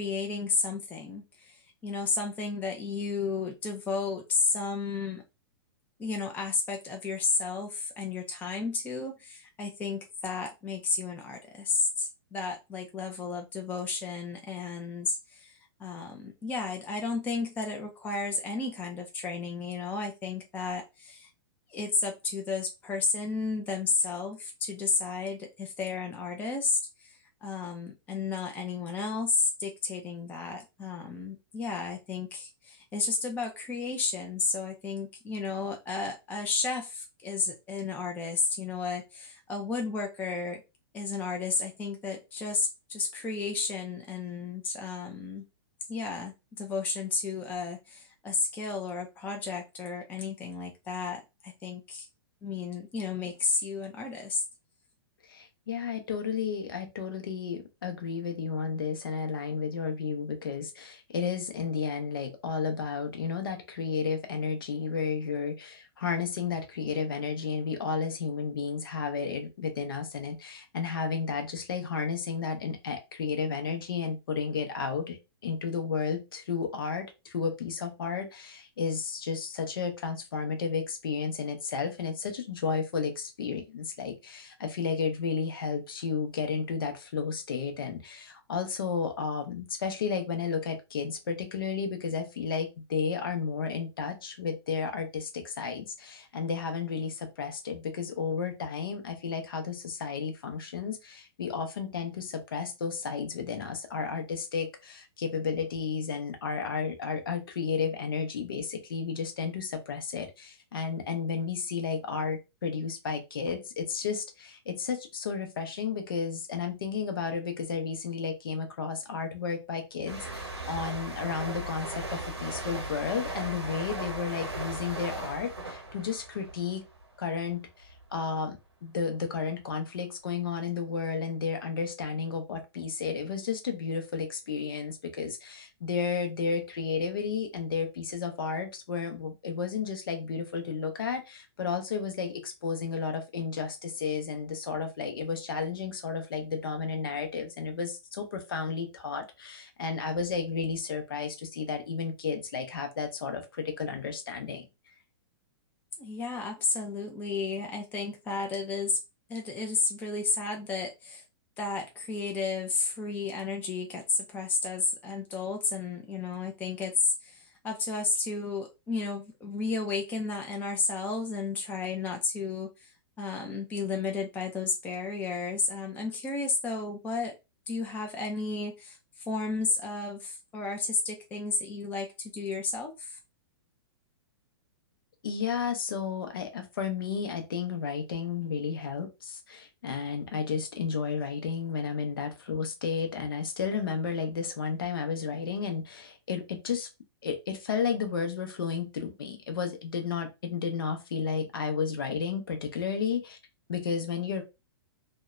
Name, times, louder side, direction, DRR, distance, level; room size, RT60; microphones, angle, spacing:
voice 1, 0.0-5.2 6.0-15.5 15.8-21.3 21.7-27.1 27.4-40.6 40.9-45.4 45.9-52.1 52.4-54.4 156.0-159.0 159.3-161.2 161.6-172.9 173.2-177.3 177.7-179.0 179.3-183.2, left 4 dB, 10° left, 3 dB, 0.4 m, -32 dB
voice 2, 55.3-126.8 127.2-154.7 185.2-196.9 197.2-203.4 203.7-204.4, left 6 dB, 60° left, 6 dB, 0.7 m, -32 dB
sound 1, 120.1-127.5 127.8-128.1, right 2 dB, 85° right, 0.8 m, -38 dB
2.7 x 2.1 x 2.4 m, 0.25 s
figure-of-eight pair, 110°, 14 cm